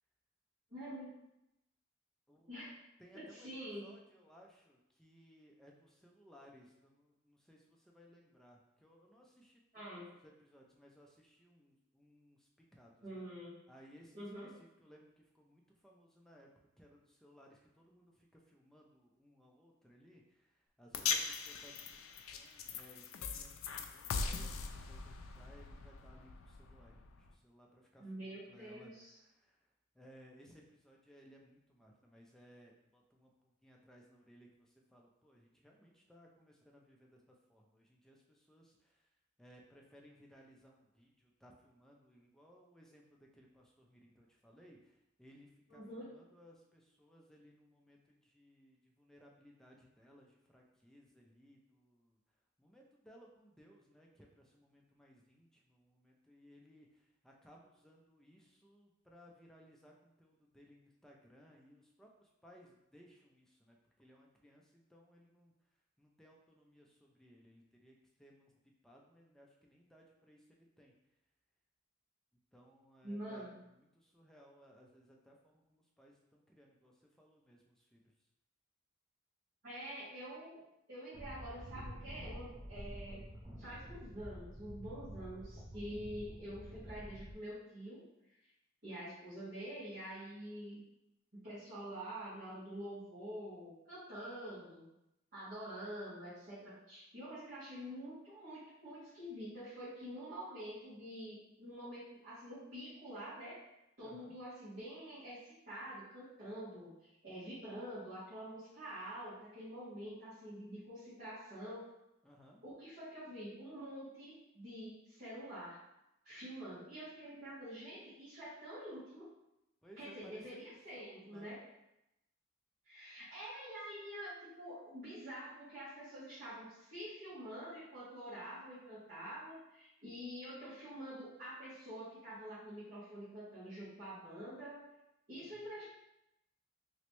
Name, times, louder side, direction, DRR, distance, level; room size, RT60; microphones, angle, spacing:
voice 1, 0.7-1.1 2.5-2.7 3.1-3.8 9.7-10.0 13.0-13.5 14.1-14.5 28.0-29.1 45.7-46.1 73.0-73.5 79.6-80.6 80.9-83.2 83.6-88.0 88.8-90.8 91.3-94.8 95.3-103.6 104.0-106.9 107.2-111.8 112.6-115.8 116.2-119.2 120.0-121.6 122.8-134.8 135.3-135.8, equal, 45° right, -15 dB, 1.4 m, -47 dB
voice 2, 3.0-9.9 10.2-13.2 13.7-16.5 16.8-29.7 29.9-33.3 33.6-39.1 39.4-52.2 52.6-65.5 66.0-70.9 72.5-78.0 104.0-104.3 112.2-112.6 119.8-121.6 135.4-135.7, equal, ahead, -1 dB, 0.3 m, -62 dB
sound 1, 20.9-27.3, left 5 dB, 80° left, 0.3 m, -41 dB
sound 2, 81.1-87.3, equal, 30° right, 0.7 m, -49 dB
3.0 x 3.0 x 3.0 m, 0.87 s
head